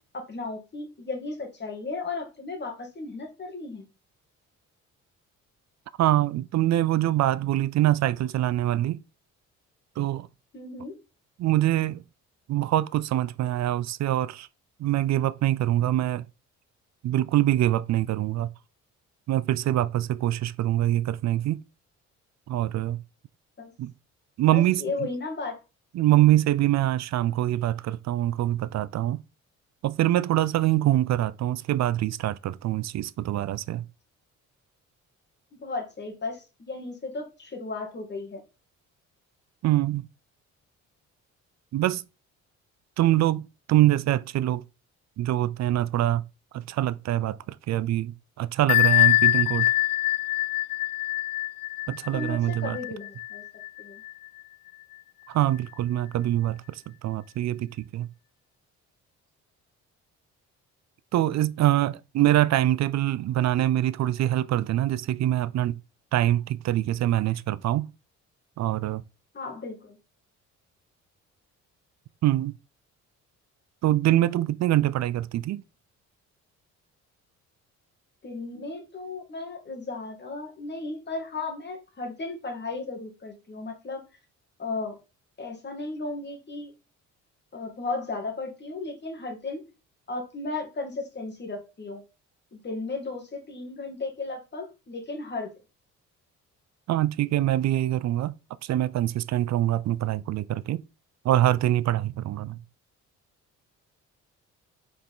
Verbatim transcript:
अपनाओ कि यही सच्चाई है और अब तुम्हें वापस से मेहनत करनी है। हाँ, तुमने वो जो बात बोली थी ना साइकिल चलाने वाली, तो हम्म। मुझे बहुत कुछ समझ में आया उससे। और मैं गिव अप नहीं करूँगा, मैं बिल्कुल भी गिव अप नहीं करूँगा। मैं फिर से वापस से कोशिश करूँगा ये करने की। और बस मम्मी बस ये हुई ना बात। मम्मी से भी मैं आज शाम को ही बात करता हूँ, उनको भी बताता हूँ। और फिर मैं थोड़ा सा कहीं घूम कर आता हूँ, उसके बाद रीस्टार्ट करता हूँ इस चीज़ को दोबारा से। बहुत सही, बस यहीं से तो शुरुआत हो गई है। हम्म। बस तुम लोग तुम जैसे अच्छे लोग जो होते हैं ना, थोड़ा अच्छा लगता है बात करके अभी। अच्छा लग रहा है, आई एम फीलिंग गुड। अच्छा लग तुम रहा है मुझसे मुझे बात कभी भी करके। बात कर सकते हो। हाँ बिल्कुल, मैं कभी भी बात कर सकता हूँ आपसे, ये भी ठीक है। तो इस अ, मेरा टाइम टेबल बनाने में मेरी थोड़ी सी हेल्प कर देना, जिससे कि मैं अपना टाइम ठीक तरीके से मैनेज कर पाऊँ। और हाँ बिल्कुल। हम्म। तो दिन में तुम कितने घंटे पढ़ाई करती थी? दिन में तो मैं ज्यादा नहीं, पर हाँ मैं हर दिन पढ़ाई जरूर करती हूँ। मतलब अ, ऐसा नहीं कहूंगी कि अ, बहुत ज्यादा पढ़ती हूँ, लेकिन हर दिन अ, मैं कंसिस्टेंसी रखती हूँ। दिन में दो से तीन घंटे के लगभग, लेकिन हर दिन। हाँ ठीक है, मैं भी यही करूँगा। अब से मैं कंसिस्टेंट रहूँगा अपनी पढ़ाई को लेकर के, और हर दिन ही पढ़ाई करूँगा मैं।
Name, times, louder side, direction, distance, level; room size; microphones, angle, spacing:
voice 1, 0.1-3.9 10.5-11.0 23.6-23.7 24.5-25.6 35.5-38.4 52.1-53.4 53.8-54.0 69.3-70.0 78.2-84.0 84.6-85.0 85.4-86.7 87.5-89.6 90.1-92.0 92.5-95.5, left 3 dB, 35° left, 2.2 m, -35 dB
voice 2, 6.0-9.0 10.0-10.3 11.4-12.0 12.5-14.5 14.8-16.3 17.0-18.5 19.3-21.6 22.5-23.0 23.8-23.9 24.4-25.1 25.9-29.2 29.8-33.9 39.6-40.1 41.7-42.0 43.0-44.6 45.2-46.2 46.5-49.7 51.9-52.8 55.3-58.1 61.1-65.8 66.1-67.9 68.6-69.0 72.2-72.5 73.8-75.6 96.9-98.3 98.6-100.8 101.2-102.6, right 13 dB, 60° right, 0.5 m, -24 dB
Bell, 48.7-54.1, left 17 dB, 85° left, 0.5 m, -24 dB
4.7 x 4.5 x 5.4 m
cardioid pair, 90°, 30 cm